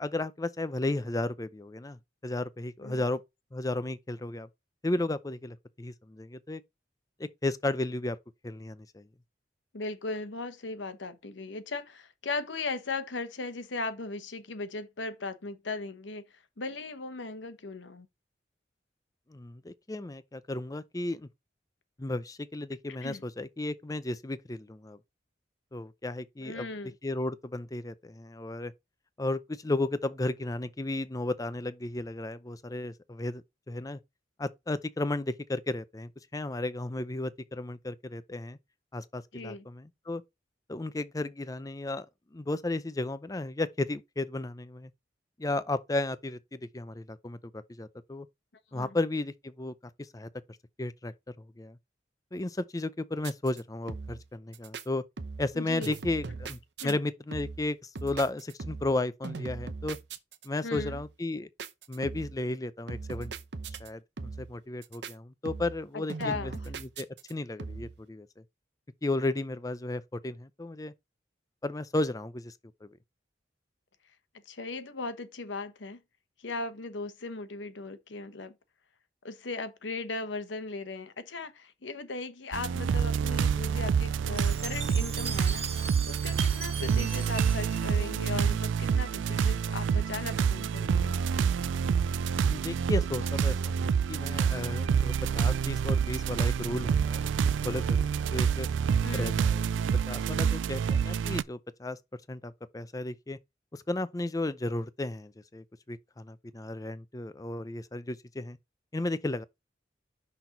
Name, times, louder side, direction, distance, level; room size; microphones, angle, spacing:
voice 1, 0.0-3.2 3.5-4.5 4.8-6.6 7.2-8.2 8.4-9.1 19.3-21.3 22.0-25.0 25.7-26.7 27.0-28.7 29.2-34.0 34.4-38.6 38.9-40.2 40.7-42.1 42.3-44.9 45.4-48.3 48.7-50.3 50.8-51.8 52.3-55.0 55.4-60.0 60.4-61.5 61.9-63.3 63.8-68.3 69.0-70.9 71.6-72.5 72.8-72.9 92.3-97.2 97.6-98.7 99.1-99.6 100.1-102.0 102.3-103.4 103.7-108.6 108.9-109.4, left 2 dB, 20° left, 0.5 m, -34 dB
voice 2, 9.7-18.1 23.0-23.2 26.4-26.9 39.3-39.6 48.7-49.0 55.5-55.9 56.8-57.0 60.6-61.0 65.9-66.7 74.5-76.0 76.4-78.5 79.2-91.4 99.0-99.4, left 3 dB, 85° left, 1.0 m, -38 dB
sound 1, 53.2-53.6 53.9-54.3 54.5-54.8 55.2-55.6 55.8-56.9 57.3-57.7 58.0-59.0 59.2-60.5 60.7-61.1 61.6-62.4 62.9-63.9 64.2-64.6 64.8-65.1 65.5-65.8 66.1-67.3 67.6-68.0, right 4 dB, 65° right, 0.7 m, -40 dB
sound 2, 82.5-101.4, right 6 dB, 90° right, 0.3 m, -27 dB
Chime, 84.4-88.7, right 6 dB, 35° right, 1.6 m, -40 dB
6.0 x 4.2 x 5.2 m
head